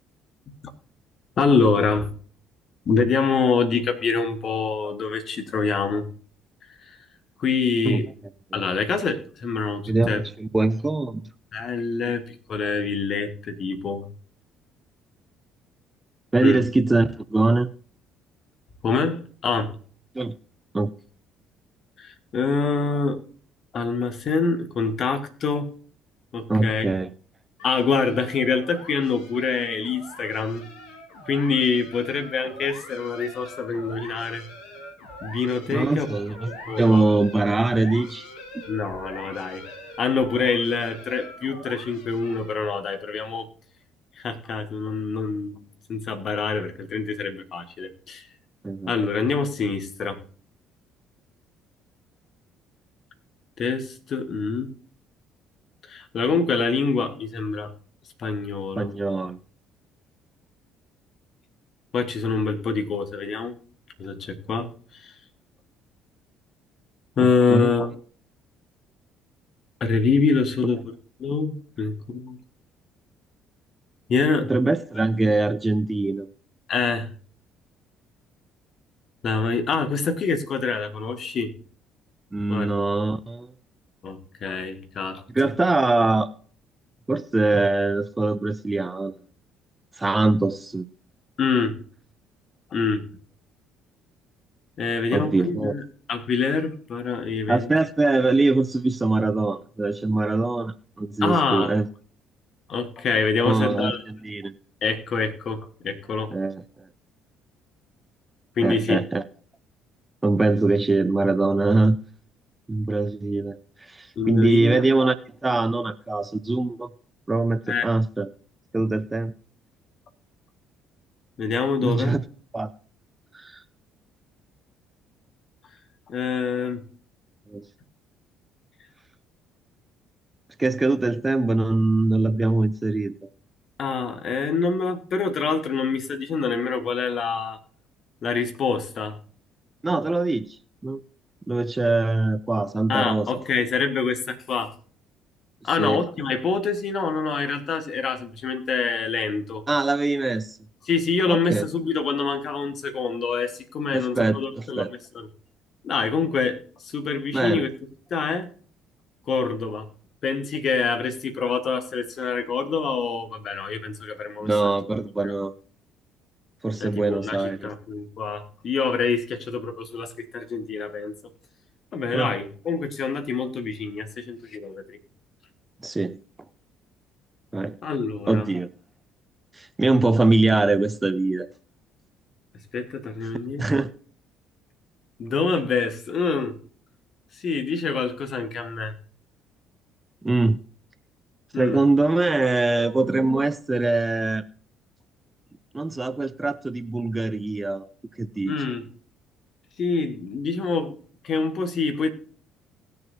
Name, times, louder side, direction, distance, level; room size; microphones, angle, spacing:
voice 1, 1.4-2.1 2.9-6.1 6.8-7.0 7.4-8.1 8.5-10.2 11.5-14.1 16.4-16.6 18.8-19.7 22.0-23.2 23.7-25.7 26.3-26.9 27.6-30.7 31.3-34.5 35.2-36.1 36.7-37.0 38.7-39.6 40.0-43.5 44.2-45.6 45.9-48.3 48.9-50.2 53.6-54.7 55.9-57.7 58.2-58.9 61.9-63.5 64.0-65.1 67.2-67.9 69.8-70.8 71.2-72.4 74.1-74.5 76.7-77.1 79.2-81.5 82.5-82.7 84.0-85.2 91.4-91.8 92.7-93.0 94.8-95.8 96.1-97.7 101.2-101.7 102.7-104.0 104.8-106.3 108.6-109.0 114.2-114.9 117.7-117.9 121.4-122.2 126.1-126.9 133.8-137.6 138.2-139.2 142.9-144.7 145.6-149.6 150.9-155.3 155.8-157.7 158.1-158.5 159.3-159.9 160.2-164.5 165.2-165.3 166.8-171.1 171.9-175.0 177.8-178.5 182.7-183.8 185.2-186.6 187.3-189.0 191.5-191.8 198.5-198.8 199.8-201.0 201.2-202.1, left 4 dB, 50° left, 1.8 m, -25 dB
voice 2, 9.9-11.2 16.3-17.7 20.1-20.4 20.7-20.9 26.5-27.1 35.7-38.3 38.5-38.6 48.6-48.9 58.8-59.4 67.2-67.7 74.5-76.3 82.3-83.5 85.3-86.3 87.1-89.1 90.0-90.8 95.1-95.7 97.5-101.9 103.4-104.5 106.3-106.6 108.6-109.2 110.2-112.0 112.7-115.1 115.4-116.9 117.3-118.3 118.7-119.3 121.8-122.2 122.5-122.7 123.3-123.6 127.5-127.7 130.6-133.3 139.8-140.5 140.8-141.0 141.5-143.3 145.8-146.1 149.7-150.6 151.3-151.6 153.9-154.9 157.3-157.6 164.4-165.5 166.6-167.7 172.1-172.3 175.8-176.2 177.5-177.8 178.3-178.7 179.6-181.5 183.6-183.9 190.2-190.6 191.6-194.5 195.7-197.9 198.2-198.5, right 2 dB, 20° right, 0.8 m, -23 dB
sound 1, 27.6-42.7, left 2 dB, 70° left, 2.1 m, -43 dB
19.0 x 6.6 x 2.8 m
figure-of-eight pair, 50°, 0 cm